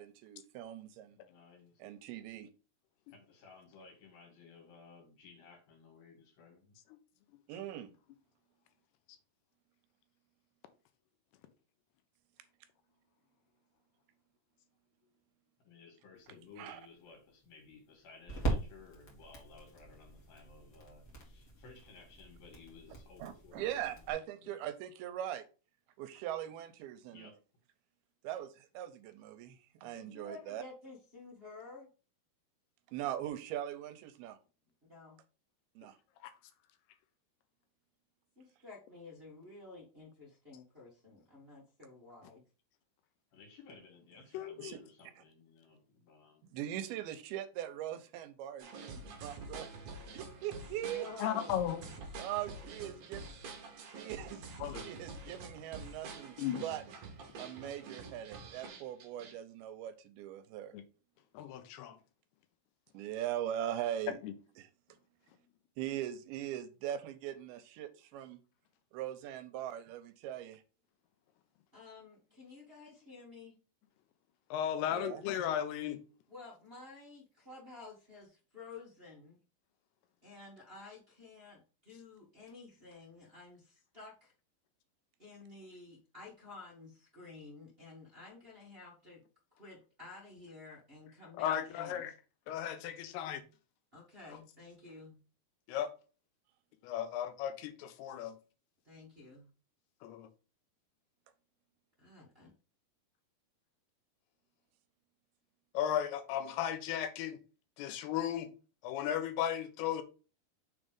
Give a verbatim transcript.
into films and nice. and T V. Kind of sounds like it reminds me of uh, Gene Hackman, the way you describe it. Mm. I mean, his first movie was what, maybe Poseidon Adventure, or, well, that was right around the time of uh, French Connection, but he was over for Yeah, I think you're. I think you're right. With Shelley Winters, and yep. that was that was a good movie. I enjoyed that. Did you ever get to shoot her? No, who, Shelley Winters? No. No. No. She struck me as a really interesting person. I'm not sure why. I think she might have been in the X-Files or something, you know. Um, Do you see the shit that Roseanne Barr is doing in the front row? Oh. Oh, she is giving, she is, she is giving him nothing but a major headache. That poor boy doesn't know what to do with her. I love Trump. Yeah, well, hey, he is he is definitely getting the shits from Roseanne Barr, let me tell you. Um, can you guys hear me? Oh, loud and clear, Eileen. Well, my Clubhouse has frozen, and I can't do anything. I'm stuck in the icon screen, and I'm going to have to quit out of here and come back. All right, go ahead. Go ahead, take your time. Okay, thank you. Yep. Uh, I'll, I'll keep the fort up. Thank you. Uh, God, I... All right, I'm hijacking this room. I want everybody to throw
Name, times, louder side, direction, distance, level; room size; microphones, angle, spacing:
voice 1, 0.0-1.2 1.8-2.5 7.5-7.9 16.6-16.8 23.2-25.5 26.0-27.3 28.2-30.6 32.9-34.4 35.8-36.0 44.6-44.7 46.4-49.7 49.9-51.1 52.2-53.2 53.8-54.4 54.8-56.4 56.6-56.8 57.4-60.7 62.9-64.2 64.6-64.7 65.8-68.4 68.9-70.6 74.9-75.2, right 11 dB, 80° right, 2.5 m, -41 dB
voice 2, 1.2-1.8 3.1-6.7 15.6-24.2 24.4-24.6 27.1-27.4 43.3-46.5 51.6-52.0, left 4 dB, 65° left, 4.0 m, -57 dB
sound 1, 16.2-24.1, right 2 dB, 35° left, 1.9 m, -42 dB
voice 3, 29.8-31.9 34.9-35.2 38.3-42.4 50.8-51.5 71.7-73.6 76.3-79.4 80.2-84.3 85.2-89.2 89.5-92.1 92.8-92.9 93.9-95.2 98.8-99.5 102.0-102.5, left 3 dB, 20° right, 1.5 m, -52 dB
voice 4, 44.3-44.7 51.2-51.8 54.6-54.9 56.4-56.6 60.7-60.8 61.3-62.0 64.2-64.3 74.5-76.0 91.4-92.1 92.5-93.4 95.7-95.9 96.8-98.4 100.0-100.3 105.7-107.4 107.8-108.5 108.8-110.0, left 10 dB, 85° left, 2.9 m, -35 dB
sound 2, 48.6-59.3, right 3 dB, 60° right, 1.9 m, -47 dB
6.6 x 3.6 x 5.2 m
omnidirectional pair, 4.5 m